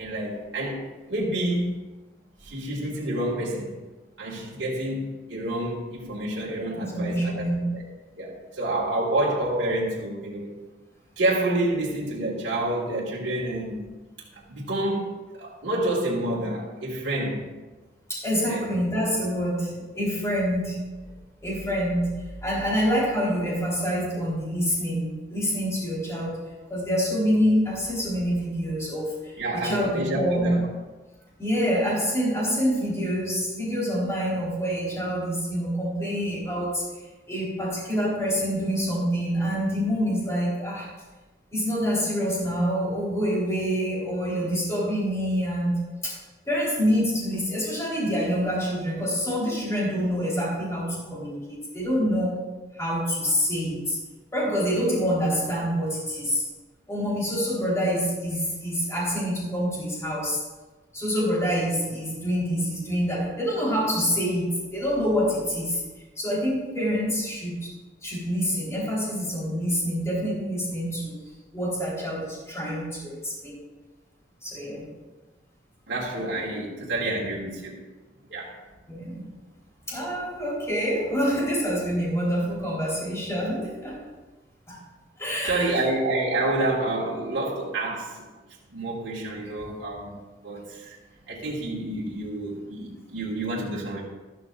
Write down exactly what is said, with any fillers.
and like and maybe she, she's meeting the wrong person and she's getting a wrong information, a wrong advice at that Information. time. Yeah. So I, I urge all parents to, you know, carefully listen to their child, their children, and become uh, not just a mother, a friend. Exactly, Yeah. that's the word. A friend. A friend. And and I like how you emphasized on the listening, listening to your child. Because there are so many I've seen so many videos of Yeah, the as a child will potential come. mother. Yeah, I've seen I've seen videos videos online of where a child is, you know, complaining about a particular person doing something, and the mom is like, ah, it's not that serious now, or go away, or you're disturbing me. And parents need to listen, especially their younger children, because some of the children don't know exactly how to communicate. They don't know how to say it. Probably because they don't even understand what it is. Oh, mommy, so so brother is, is is asking me to come to his house. So so brother is is doing this, is doing that. They don't know how to say it. They don't know what it is. So I think parents should should listen. Emphasis is on listening, definitely listening to what that child is trying to explain. So yeah. That's true. I totally agree with you. Yeah. Yeah. Ah, okay. Well, this has been a wonderful conversation. Sorry, I, I, I would have um, loved to ask more questions, you know, um, but I think you you you you, you want to go somewhere.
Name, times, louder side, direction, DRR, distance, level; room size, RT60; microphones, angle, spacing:
voice 1, 0.0-1.8 2.4-3.8 4.2-7.4 7.7-7.8 8.2-10.5 11.2-13.9 14.5-17.5 18.4-18.7 29.4-30.6 75.9-77.8 78.3-78.6 85.4-88.3 88.7-90.2 90.4-91.0 91.3-94.0, right 1 dB, 75° right, -6 dB, 1.9 m, -28 dB
voice 2, 6.8-7.7 18.1-20.9 21.4-26.4 26.7-29.3 29.6-30.6 31.4-36.8 37.3-40.9 41.5-46.2 46.5-52.5 52.8-54.0 54.3-56.5 56.9-60.4 60.9-65.8 66.2-67.7 68.0-71.2 71.5-73.6 74.4-74.9 78.9-79.3 79.9-84.1 84.7-84.8 85.2-85.8, equal, 15° left, -5 dB, 3.7 m, -26 dB
13.0 x 12.0 x 2.5 m, 1.2 s
head